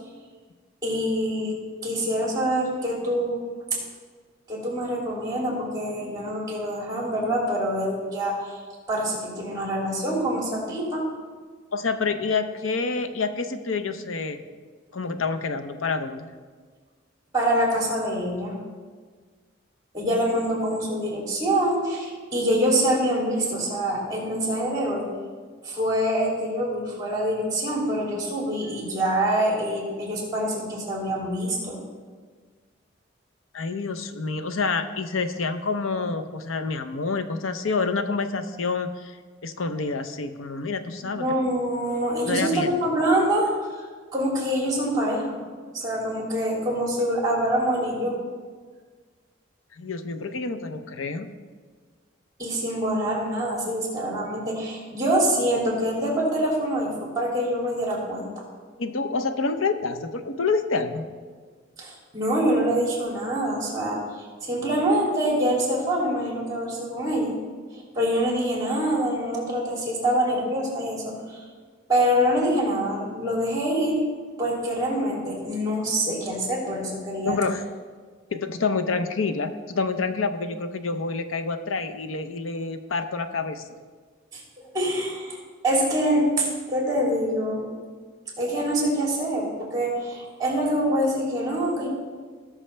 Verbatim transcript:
Y quisiera saber qué tú, qué tú me recomiendas, porque yo no lo quiero dejar, ¿verdad? Pero él ya parece que tiene una relación con esa tipa. O sea, pero ¿y a qué, y a qué sitio ellos se, como que estaban quedando? ¿Para dónde? Para la casa de ella. Ella le mandó como su dirección y que ellos se habían visto, o sea, el mensaje de hoy fue que yo vi, fue la dirección, pero yo subí y ya eh, ellos parecen que se habían visto. Ay, Dios mío. O sea, y se decían como, o sea, mi amor, y cosas así, o era una conversación escondida, así, como, mira, tú sabes que No, no ellos era estaban abierto. hablando como que ellos son pareja, o sea, como que, como si habláramos él y yo, Ay, Dios mío, ¿por qué yo no te lo creo? y sin borrar nada, así descaradamente. Yo siento que él dejó el teléfono ahí fue para que yo me diera cuenta. Y tú, o sea, tú lo enfrentaste, tú, tú le diste algo. No, yo no le he dicho nada, o sea, simplemente ya él se fue, me imagino que a verse con ella. Pero yo no le dije nada, no traté, sí estaba nerviosa y eso. Pero no le dije nada, lo dejé ir porque realmente no sé qué hacer, por eso No, quería. pero que tú, tú estás muy tranquila, tú estás muy tranquila porque yo creo que yo voy y le caigo atrás y le, y le parto la cabeza. Es que, ¿qué te digo? Es que no sé qué hacer, porque él lo que me puede decir que no, que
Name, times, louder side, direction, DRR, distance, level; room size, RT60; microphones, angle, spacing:
voice 1, 0.8-1.6 1.8-3.5 3.7-3.8 4.5-8.6 8.9-11.1 17.3-18.5 19.9-25.1 25.6-31.8 41.0-43.7 44.1-45.4 45.7-48.2 52.4-58.3 61.8-64.0 64.4-67.4 67.7-71.4 71.9-74.0 74.4-77.4 84.3-84.4 84.7-87.7 88.4-91.9, right 1 dB, 20° right, -3 dB, 2.7 m, -25 dB
voice 2, 11.7-14.4 14.9-16.3 33.5-39.2 39.4-41.3 42.2-42.7 49.8-51.3 58.8-61.1 77.2-77.6 78.3-83.6, left 4 dB, 85° left, 9 dB, 0.7 m, -28 dB
18.0 x 6.3 x 3.3 m, 1.5 s
head